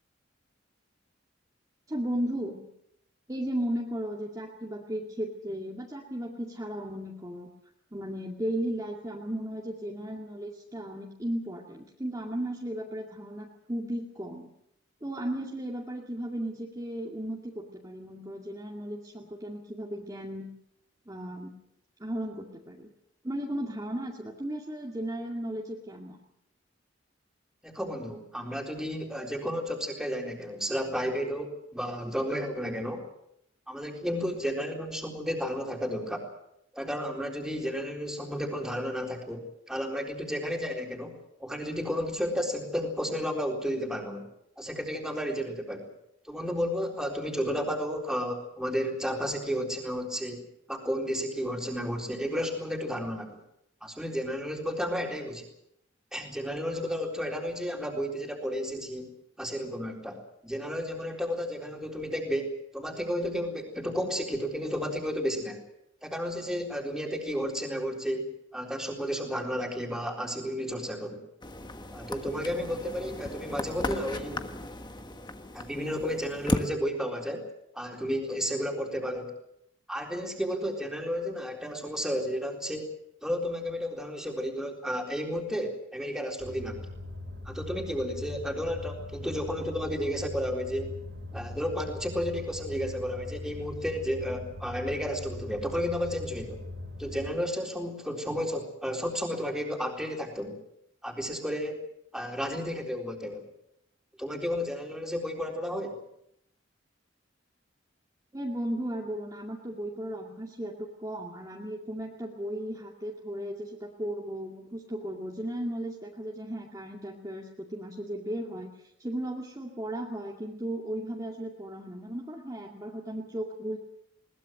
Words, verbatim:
আচ্ছা বন্ধু, এই যে মনে করো যে চাকরি বাকরির ক্ষেত্রে বা চাকরি বাকরি ছাড়াও মনে করো মানে ডেইলি লাইফে আমার মনে হয় যে জেনারেল নলেজটা অনেক ইম্পর্ট্যান্ট, কিন্তু আমার না আসলে এ ব্যাপারে ধারণা খুবই কম। তো আমি আসলে এ ব্যাপারে কিভাবে নিজেকে উন্নতি করতে পারি, মনে করো জেনারেল নলেজ সম্পর্কে আমি কিভাবে জ্ঞান আহ আহরণ করতে পারি? তোমার কি কোনো ধারণা আছে, বা তুমি আসলে জেনারেল নলেজে কেমন? দেখো বন্ধু, আমরা যদি আহ, যে কোনো জব সেক্টরে যাই না কেন, সেটা প্রাইভেট হোক বা গভর্নমেন্ট হোক না কেন, আমাদেরকে কিন্তু জেনারেল নলেজ সম্বন্ধে ধারণা থাকা দরকার। তার কারণ আমরা যদি জেনারেল নলেজ সম্বন্ধে কোনো ধারণা না থাকে, তাহলে আমরা কিন্তু যেখানে যাই না কেন, ওখানে যদি কোনো কিছু একটা সিম্পল প্রশ্নের আমরা উত্তর দিতে পারবো না, আর সেক্ষেত্রে কিন্তু আমরা রিজেক্ট হতে পারি। তো বন্ধু বলবো, আহ, তুমি যতটা পারো আহ, আমাদের চারপাশে কি হচ্ছে না হচ্ছে, বা কোন দেশে কি ঘটছে না ঘটছে, এগুলো সম্বন্ধে একটু ধারণা রাখো। আসলে জেনারেল নলেজ বলতে আমরা এটাই বুঝি। জেনারেল নলেজ কথার অর্থ এটা নয় যে আমরা বইতে যেটা পড়ে এসেছি বা সেরকম একটা। জেনারেল নলেজ এমন একটা কথা যেখানে হয়তো তুমি দেখবে তোমার থেকে হয়তো কেউ একটু কম শিক্ষিত, কিন্তু তোমার থেকে হয়তো বেশি নেয়। তার কারণ হচ্ছে যে আহ, দুনিয়াতে কি ঘটছে না ঘটছে, আহ, তার সম্বন্ধে সব ধারণা রাখে বা আহ, সেগুলো নিয়ে চর্চা করে। আহ, তো তোমাকে আমি বলতে পারি, আহ, তুমি মাঝে মধ্যে না ওই আহ, বিভিন্ন রকমের জেনারেল নলেজে বই পাওয়া যায়, আর তুমি সেগুলো পড়তে পারো। আর একটা জিনিস কি বলতো, জেনারেল নলেজে না একটা সমস্যা রয়েছে, যেটা হচ্ছে ধরো তোমাকে আমি একটা উদাহরণ হিসেবে বলি। ধরো আহ, এই মুহূর্তে আমেরিকার রাষ্ট্রপতির নাম কি? আহ, তো তুমি কি বললে যে আহ, ডোনাল্ড ট্রাম্প, কিন্তু যখন হয়তো তোমাকে জিজ্ঞাসা করা হবে যে আহ, ধরো পাঁচ বছর পরে যদি কোশ্চেন জিজ্ঞাসা করা হয় যে এই মুহূর্তে যে আহ, আহ, আমেরিকার রাষ্ট্রপতি কে, তখন কিন্তু আবার চেঞ্জ হয়ে যেত। তো জেনারেল নলেজটা সময় সব আহ, সব সময় তোমাকে কিন্তু আপডেটে থাকতে হবে। আর বিশেষ করে আহ, রাজনীতির ক্ষেত্রে বলতে গেলে, তোমার কি কোনো জেনারেল নলেজে বই পড়া টড়া হয়? হ্যাঁ বন্ধু, আর বলো না, আমার তো বই পড়ার অভ্যাসই এত কম। আর আমি কোনো একটা বই হাতে ধরে যে সেটা পড়বো, মুখস্থ করবো, জেনারেল নলেজ দেখা যায় যে হ্যাঁ কারেন্ট অ্যাফেয়ার্স প্রতি মাসে যে বের হয় সেগুলো অবশ্য পড়া হয়, কিন্তু ওইভাবে আসলে পড়া হয় না। মনে করো হ্যাঁ একবার হয়তো আমি চোখ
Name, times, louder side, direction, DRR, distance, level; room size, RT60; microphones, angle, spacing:
voice 1, 1.9-2.7 3.3-7.5 7.9-14.5 15.0-20.5 21.1-21.5 22.0-22.9 23.2-26.2 108.3-123.8, right 1 dB, 20° right, -2 dB, 2.2 m, -35 dB
voice 2, 27.6-33.1 33.7-36.3 36.7-44.3 44.6-45.9 46.3-53.4 53.8-55.5 56.1-59.1 59.4-65.6 66.0-68.3 68.5-71.2 71.9-74.4 75.5-77.4 77.8-79.3 79.9-82.9 83.2-86.8 87.4-90.9 91.3-96.6 97.0-100.6 101.0-101.8 102.1-103.5 104.2-106.0, equal, 5° right, 1 dB, 4.0 m, -32 dB
sound 1, 71.4-76.7, left 1 dB, 25° left, 1.4 m, -35 dB
navy bow ship sunset, 86.4-97.3, left 2 dB, 85° right, 6.3 m, -41 dB
21.5 x 19.5 x 7.8 m, 0.77 s
head